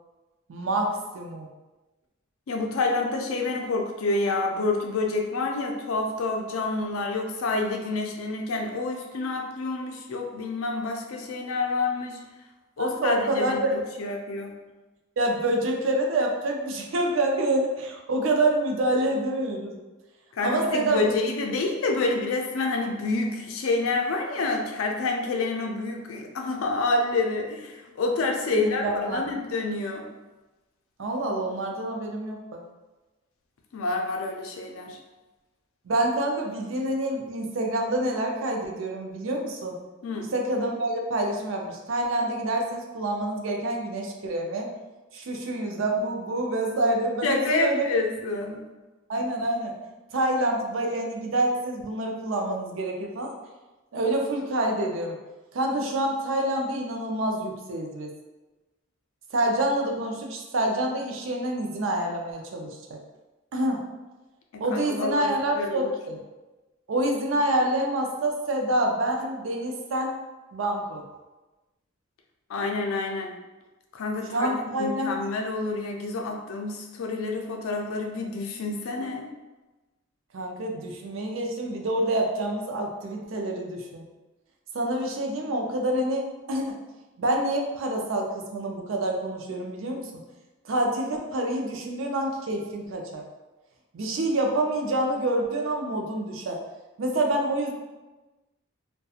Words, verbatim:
Maksimum. Ya bu Tayland'da şey beni korkutuyor ya. Börtü böcek var ya, tuhaf tuhaf canlılar. Yok sahilde güneşlenirken o üstüne atlıyormuş. Yok bilmem başka şeyler varmış. O Kanka o sadece kadar beni da çok şey yapıyor. ya böceklere de yapacak bir şey yok kanka. Yani o kadar müdahale edemiyoruz. Ama Kanka tek Seda böceği de değil de böyle bir resmen hani büyük şeyler var ya, kertenkelerin o büyük halleri. O tarz şeyler falan yapma. hep dönüyor. Allah Allah, onlardan haberim yok bak. Var var öyle şeyler. Ben kanka bildiğin hani Instagram'da neler kaydediyorum biliyor musun? Hı. İşte kadın böyle paylaşım yapmış. Tayland'a giderseniz kullanmanız gereken güneş kremi. Şu şu yüzden bu bu vesaire böyle Şaka söyle. yapıyorsun. Aynen aynen. Tayland, Bali hani giderseniz bunları kullanmanız gerekir falan. Öyle full kaydediyorum. Kanka şu an Tayland'da inanılmaz yükseğiz biz. Selcan'la da konuştuk. Selcan da iş yerinden izin ayarlamaya çalışacak. E O da kanka izini vallahi ayarlarsa öyle olur. okey. O izini ayarlayamazsa Seda, ben, Deniz, sen, Banko. Aynen aynen. Kanka Şu an Tayland Tayland mükemmel olur ya. Gizo attığımız storyleri, fotoğrafları bir düşünsene. kanka düşünmeye geçtim. Bir de orada yapacağımız aktiviteleri düşün. Sana bir şey diyeyim mi? O kadar hani ben niye parasal kısmını bu kadar konuşuyorum biliyor musun? Tatilde parayı düşündüğün an keyfin kaçar. Bir şey yapamayacağını gördüğün an modun düşer. Mesela ben o yüzden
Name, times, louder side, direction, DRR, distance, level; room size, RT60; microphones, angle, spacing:
voice 1, 0.5-1.5 12.8-13.8 15.2-19.7 20.4-21.0 28.5-29.2 31.0-32.6 35.8-39.8 40.3-44.7 45.1-47.8 49.1-49.7 50.1-53.3 53.9-55.2 55.5-58.1 59.3-63.0 63.5-63.8 64.6-66.2 66.9-70.2 70.5-71.0 74.3-75.2 80.3-84.1 84.7-86.8 87.2-90.2 90.6-93.2 93.9-96.6 97.0-97.7, right 1 dB, 70° right, 1 dB, 0.4 m, -27 dB
voice 2, 2.5-12.2 12.8-14.5 20.4-30.0 33.7-35.0 40.0-40.3 47.2-48.6 64.5-65.9 72.5-73.3 73.9-79.3, left 3 dB, 85° left, 2 dB, 0.4 m, -28 dB
2.3 x 2.2 x 2.7 m, 1.1 s
head